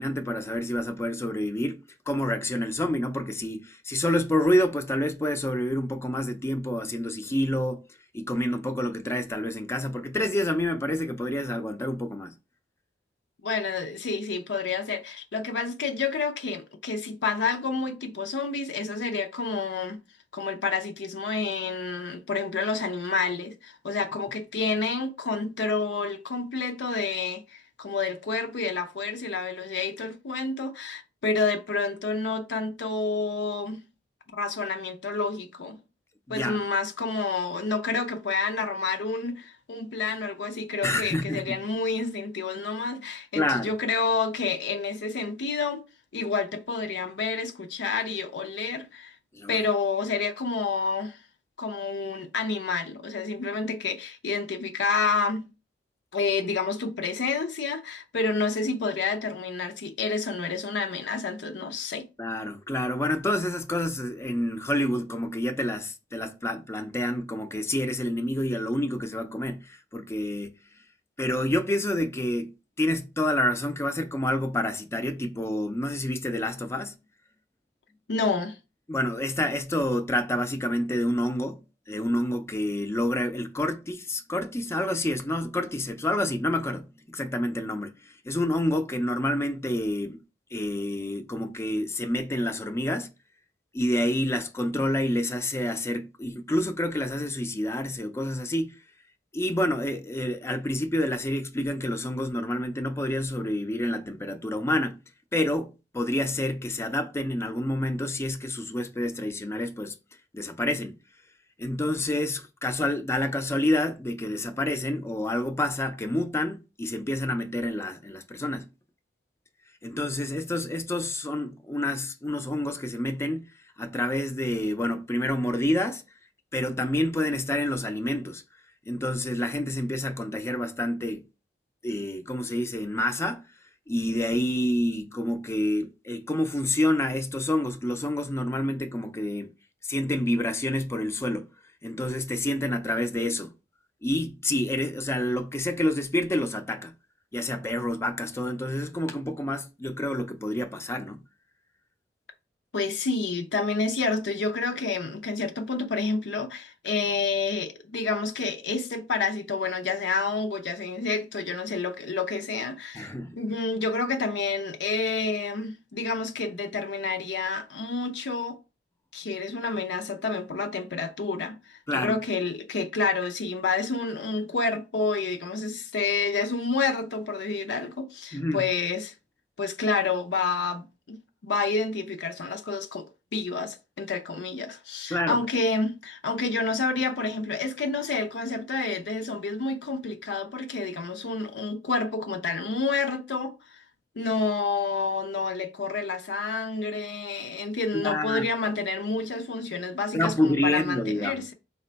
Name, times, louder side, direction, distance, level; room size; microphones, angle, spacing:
voice 1, 0.0-7.8 8.1-12.3 36.3-36.6 40.8-41.6 43.4-43.7 49.3-49.6 62.2-70.6 71.2-76.9 78.9-81.6 81.9-87.9 88.2-90.2 90.5-93.1 93.7-98.7 99.3-105.0 105.3-110.0 110.3-111.0 111.6-118.7 119.8-123.4 123.8-126.0 126.5-128.4 128.9-131.2 131.8-133.4 133.9-139.5 139.8-141.5 141.8-143.5 144.0-146.9 147.3-151.2 162.9-163.4 171.9-172.2 178.3-178.6 185.1-185.4 197.9-198.5 200.1-201.4, left 1 dB, 15° left, 0.4 m, -28 dB
voice 2, 13.4-20.0 20.3-33.8 34.3-35.8 36.3-45.8 46.1-49.2 49.5-51.2 51.6-55.5 56.1-62.0 78.1-78.6 152.7-168.6 169.1-179.1 179.6-183.1 183.3-193.8 194.2-201.5, left 4 dB, 80° left, 0.5 m, -29 dB
4.2 x 2.2 x 3.9 m
head